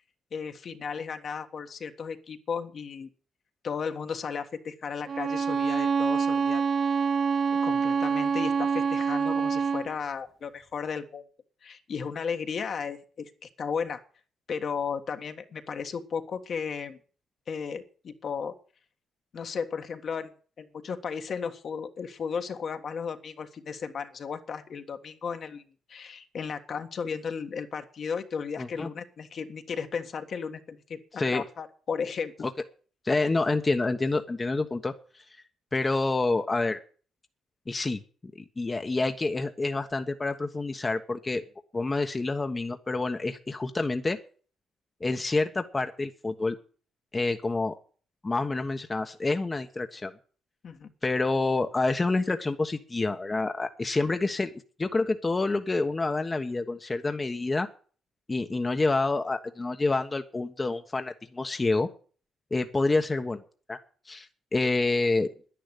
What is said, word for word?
eh, finales ganadas por ciertos equipos y todo el mundo sale a festejar a la calle, se olvida de todo, se olvida eh, completamente y está festejando como si fuera lo mejor del mundo. Y es una alegría eh, es que está buena, pero también me, me parece un poco que, eh, tipo, no sé, por ejemplo, en, en muchos países los fu- el fútbol se juega más los domingos, el fin de semana. O sea, vos estás el domingo en el, en la cancha viendo el, el partido y te olvidas que el Ujú. lunes tenés que ir, ni quieres pensar que el lunes tenés que ir a Sí, trabajar, por ejemplo. ok. Eh, no, entiendo, entiendo, entiendo tu punto, pero a ver, y sí, y, y hay que, es, es bastante para profundizar porque vos me decís los domingos, pero bueno, es, es justamente en cierta parte el fútbol, eh, como más o menos mencionabas, es una distracción, Ujú, pero a veces es una distracción positiva, ¿verdad? Ah, y siempre que se, yo creo que todo lo que uno haga en la vida con cierta medida y, y no llevado a- no llevando al punto de un fanatismo ciego, eh, podría ser bueno, ¿verdad? Eh,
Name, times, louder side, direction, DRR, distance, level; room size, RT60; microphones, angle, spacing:
voice 1, 0.3-3.1 3.6-6.6 7.5-11.2 11.6-14.0 14.5-17.0 17.5-18.5 19.3-20.3 20.6-25.6 25.9-32.3 50.6-50.9, left 6 dB, 55° left, 6 dB, 1.6 m, -35 dB
Bowed string instrument, 5.1-9.9, right 5 dB, 45° right, 0.6 m, -26 dB
voice 2, 28.6-28.9 31.2-31.4 32.4-32.5 33.0-35.2 35.7-36.8 37.7-41.4 41.7-44.2 45.0-46.6 47.1-47.7 48.2-50.1 51.0-54.5 54.8-57.7 58.3-61.9 62.5-63.4 63.7-63.8 64.1-65.3, left 3 dB, 25° left, 6 dB, 1.2 m, -28 dB
10.5 x 10.5 x 8.2 m, 0.42 s
cardioid pair, 90°, 0 cm